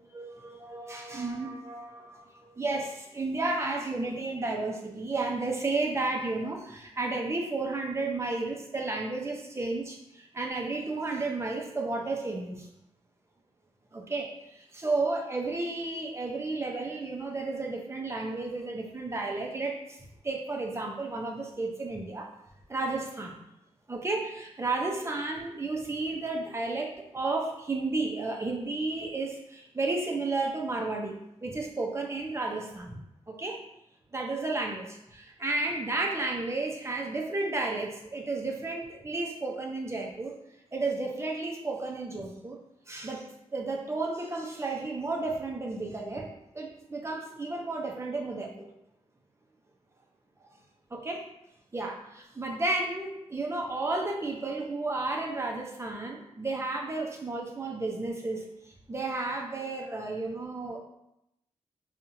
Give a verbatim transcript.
Yes, India has unity in diversity, and they say that you know at every four hundred miles the languages change, and every two hundred miles the water changes. Okay, so every every level, you know, there is a different language, there's a different dialect. Let's take for example one of the states in India, Rajasthan. Okay, Rajasthan, you see the dialect of Hindi. Uh, Hindi is very similar to Marwadi, which is spoken in Rajasthan. Okay, that is the language, and that language has different dialects. It is differently spoken in Jaipur. It is differently spoken in Jodhpur. The, the tone becomes slightly more different in Bikaner. It becomes even more different in Udaipur. Okay, yeah, but then you know all the people who are in Rajasthan, they have their small small businesses. They have their uh, you know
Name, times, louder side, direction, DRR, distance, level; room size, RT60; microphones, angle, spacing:
voice 1, 0.1-12.7 13.9-20.0 20.2-22.3 22.7-23.4 23.9-31.2 31.4-33.0 33.3-33.6 34.1-40.3 40.7-42.6 42.9-48.7 50.4-50.5 50.9-51.3 51.7-58.4 58.9-60.8, right 3 dB, 25° right, 0 dB, 0.8 m, -32 dB
5.4 x 2.5 x 2.8 m, 0.82 s
cardioid pair, 75°, 12 cm